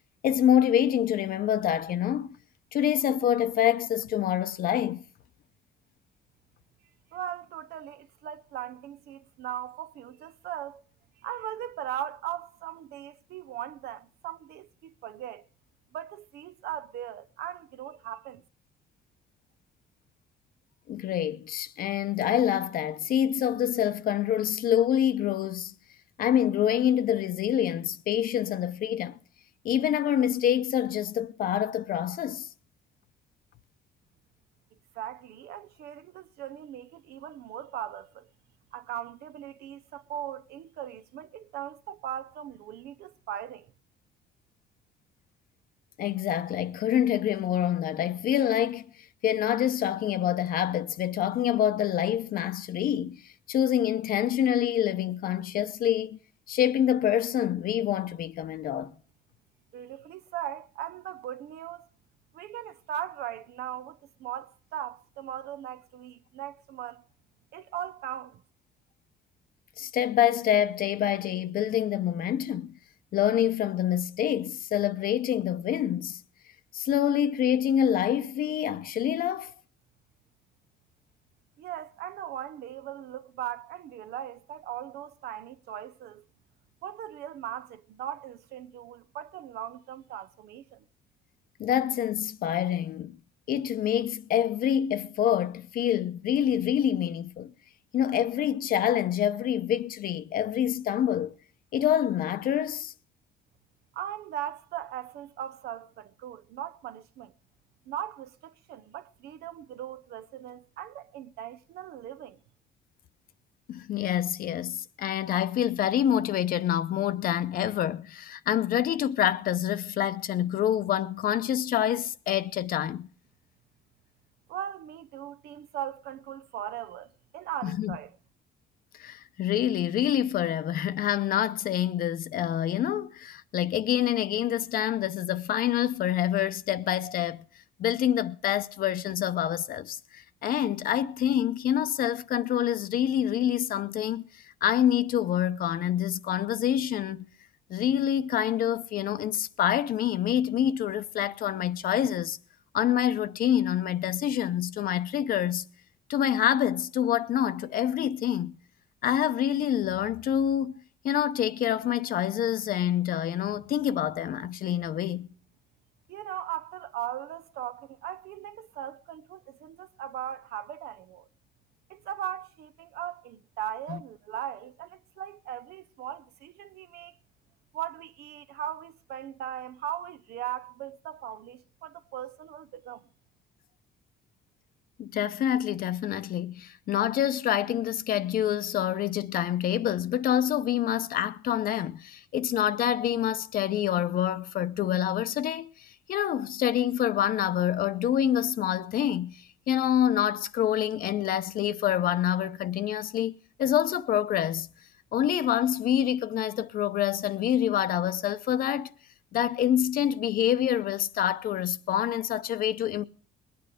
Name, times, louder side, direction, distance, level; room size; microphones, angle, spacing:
voice 1, 0.2-2.4 2.7-5.0 20.9-25.7 26.2-29.2 29.6-32.5 46.0-48.9 49.2-53.2 53.5-56.2 56.5-58.9 69.8-72.7 73.1-76.2 76.7-79.5 91.6-93.2 93.5-97.5 97.9-101.3 101.7-102.9 113.7-123.1 127.6-128.0 128.9-137.4 137.8-144.2 144.6-147.3 147.7-152.4 152.7-155.7 156.1-158.6 159.0-165.3 173.9-174.0 185.0-204.7 205.1-208.9 209.3-213.0, left 10 dB, 60° left, 0.8 m, -26 dB
voice 2, 7.1-10.8 11.2-15.4 15.9-18.4 34.9-38.3 38.7-43.7 59.7-61.9 62.3-67.0 67.5-68.4 81.6-86.2 86.8-90.9 103.9-107.3 107.9-112.4 124.5-128.1 166.1-171.3 171.9-177.1 177.7-183.1, right 11 dB, 70° right, 0.7 m, -38 dB
20.5 x 9.5 x 5.0 m
cardioid pair, 110°, 17 cm